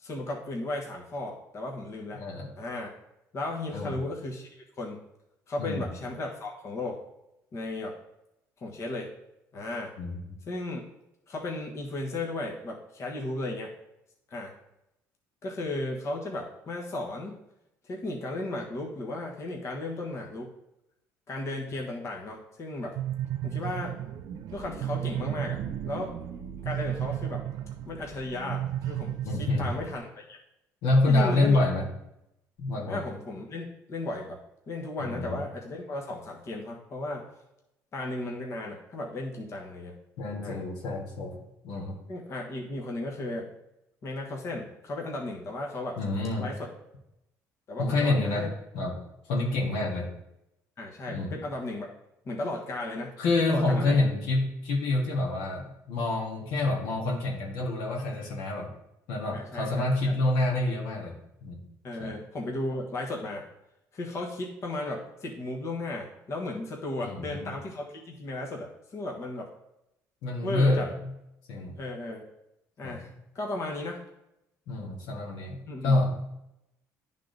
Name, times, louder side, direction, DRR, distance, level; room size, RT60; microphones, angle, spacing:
voice 1, 0.0-2.2 2.6-2.9 3.3-5.0 5.5-7.0 7.5-7.9 8.6-9.1 9.5-9.9 10.5-10.8 11.3-13.7 14.3-14.5 15.4-17.3 17.8-20.5 21.3-22.9 23.4-23.9 24.5-26.2 26.6-27.4 27.9-30.4 31.1-31.6 32.9-34.4 34.7-37.2 37.9-39.9 40.4-40.6 42.1-43.5 44.0-46.0 46.4-46.7 47.7-48.5 50.8-51.9 52.2-53.1 53.5-54.0 59.3-60.2 61.8-63.4 63.9-69.5 70.4-70.9 71.8-72.3 72.8-73.1 73.3-74.0 75.7-76.0, left 2 dB, 45° left, -1 dB, 1.3 m, -35 dB
voice 2, 2.1-2.5 3.7-4.0 5.6-5.9 10.0-10.2 29.3-29.7 30.8-31.9 32.6-33.0 35.0-35.4 40.2-42.0 46.0-46.5 47.8-48.5 48.7-49.0 49.3-50.1 51.1-51.4 53.2-58.7 59.1-61.2 61.4-61.6 62.0-62.1 67.0-67.5 70.2-71.1 71.5-71.7 72.8-73.0 74.7-76.2, left 2 dB, 85° left, -1 dB, 1.7 m, -27 dB
sound 1, 22.9-30.0, right 11 dB, 70° right, 0.7 m, -34 dB
10.5 x 3.7 x 3.9 m, 0.85 s
cardioid pair, 105°, 7 cm